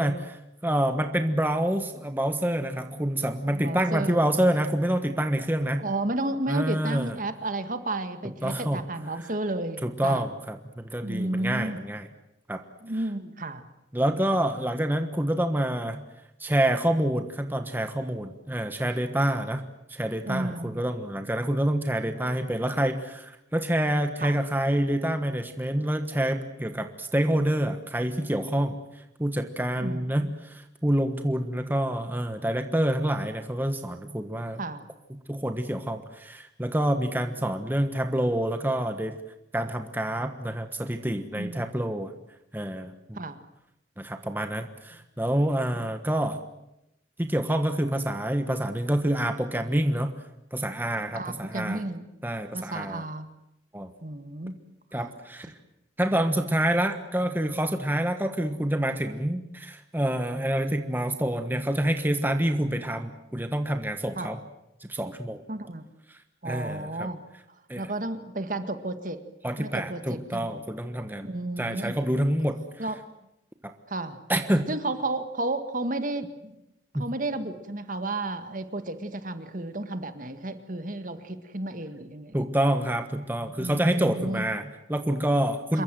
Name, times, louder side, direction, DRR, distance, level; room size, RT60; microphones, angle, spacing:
voice 1, 0.0-5.8 6.5-7.1 8.4-8.8 9.8-12.1 12.5-12.6 13.9-16.0 16.4-19.6 19.9-34.6 35.3-39.2 39.5-42.1 42.5-43.2 44.0-46.4 47.2-50.1 50.5-51.8 52.2-53.0 53.7-53.9 54.9-55.5 56.0-64.4 64.9-65.4 66.4-67.1 67.7-67.9 69.4-71.3 71.6-72.8 73.6-73.7 74.3-74.7 76.9-77.0 82.3-85.8, right 1 dB, 10° right, 7 dB, 1.3 m, -27 dB
voice 2, 3.5-4.2 5.8-10.3 11.0-11.8 12.8-13.6 20.3-20.9 24.2-24.4 29.8-30.3 34.6-34.8 37.4-37.5 41.4-41.7 43.1-43.4 51.1-52.1 52.5-53.3 54.0-54.6 64.2-64.3 65.5-65.8 66.4-67.2 67.8-69.2 69.6-70.6 71.2-72.0 72.8-73.0 73.9-74.2 74.7-76.6 76.9-82.5 83.6-84.5 85.7-85.8, right 2 dB, 45° right, 9 dB, 1.8 m, -32 dB
27.0 x 23.0 x 7.7 m, 0.85 s
head